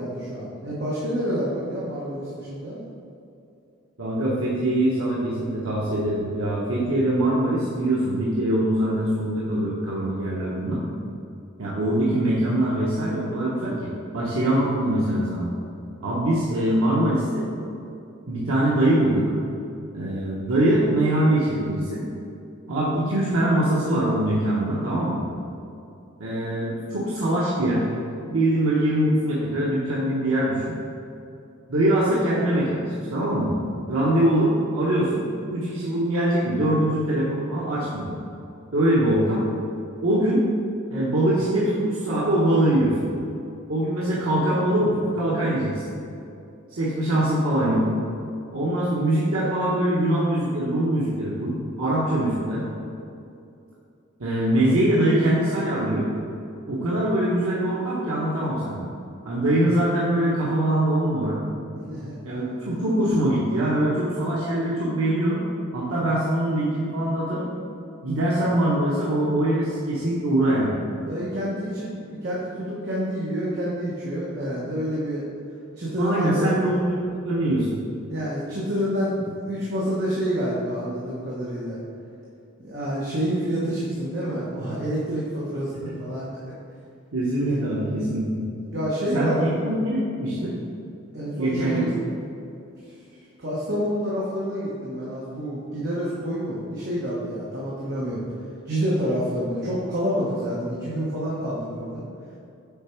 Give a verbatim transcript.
yani şu an. E başka nereler var ya Marmaris dışında? Kanka Fethiye'yi sana kesinlikle tavsiye ederim. Ya Fethiye ve Marmaris biliyorsun Likya yolunun zaten sonunda kalıyor, kalan yerler bunlar. Ya oradaki mekanlar vesaire o kadar güzel ki. Bak şeyi anlatmadım mesela sana. Abi biz e, Marmaris'te bir tane dayı bulduk. E, Dayı meyhane işletmecisi. Abi iki üç tane masası var onun mekanında, tamam mı? E, çok salaş bir yer. Bildiğin böyle yirmi otuz metrekare dükkan gibi bir yer düşün. Dayı aslında kendine mekan açmış, tamam mı? Randevu alıp arıyorsun. Üç kişi bulup gelecek mi? Dördüncü telefonu falan açmıyor. Öyle bir ortam. O gün e, balıkçı ne tutmuşsa abi o balığı yiyorsun. O gün mesela kalkan balığı mı tuttu? Kalkan yiyeceksin. Seçme şansın falan yok. Ondan sonra müzikler falan böyle Yunan müzikleri, Rum müzikleri, full Arapça müzikler. E, mezeyi de dayı kendisi ayarlıyor. O kadar böyle güzel bir ortam ki anlatamam sana. Hani dayının zaten böyle kafa falan da on numara. Yani çok, çok hoşuma gitti ya. Öyle çok salaş yerleri çok beğeniyorum. Hatta ben sana onun linkini falan da atarım. Gidersen Marmaris'e o, o yere kesinlikle uğra yani. Dayı kendi içip kendi tutup kendi yiyor, kendi içiyor. Herhalde öyle bir Aynen, çıtırından da sen de onun yaptıklarını yiyorsun. yani çıtırından üç masada şey galiba anladığım kadarıyla. Ya şeyin fiyatı çıksın değil mi? O elektrik faturasının falan. Kesinlikle abi, kesinlikle. Ya şey Sen var en son nereye gitmiştin en son geçen yaz? şey Kastamonu taraflarına gittim ben az. Bu Giresunköy mu? Bir şeydi adı ya tam hatırlamıyorum. Cide taraflarında. Çok kalamadık zaten. iki gün falan kaldık orada.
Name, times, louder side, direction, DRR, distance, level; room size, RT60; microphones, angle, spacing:
voice 1, 0.0-2.8 61.9-62.1 71.0-75.3 75.7-76.5 78.1-81.8 82.6-86.4 87.4-87.6 88.7-89.4 91.1-91.9 93.4-98.2 98.6-102.0, equal, 50° right, -7 dB, 1.1 m, -28 dB
voice 2, 4.0-10.8 11.6-15.5 16.0-17.5 18.3-19.3 19.9-22.0 22.7-25.2 26.2-27.8 28.3-30.8 31.7-33.5 33.9-35.2 35.5-38.1 38.7-39.4 40.0-40.4 40.9-42.9 43.7-45.8 46.7-47.9 48.5-52.6 54.2-56.1 56.7-58.8 59.2-61.4 62.2-65.4 65.7-67.5 68.0-70.8 76.0-77.8 85.8-85.9 87.1-88.4 89.1-90.5 91.4-91.9, right 1 dB, 85° right, -7 dB, 1.1 m, -23 dB
7.1 x 4.2 x 4.5 m, 2.6 s
head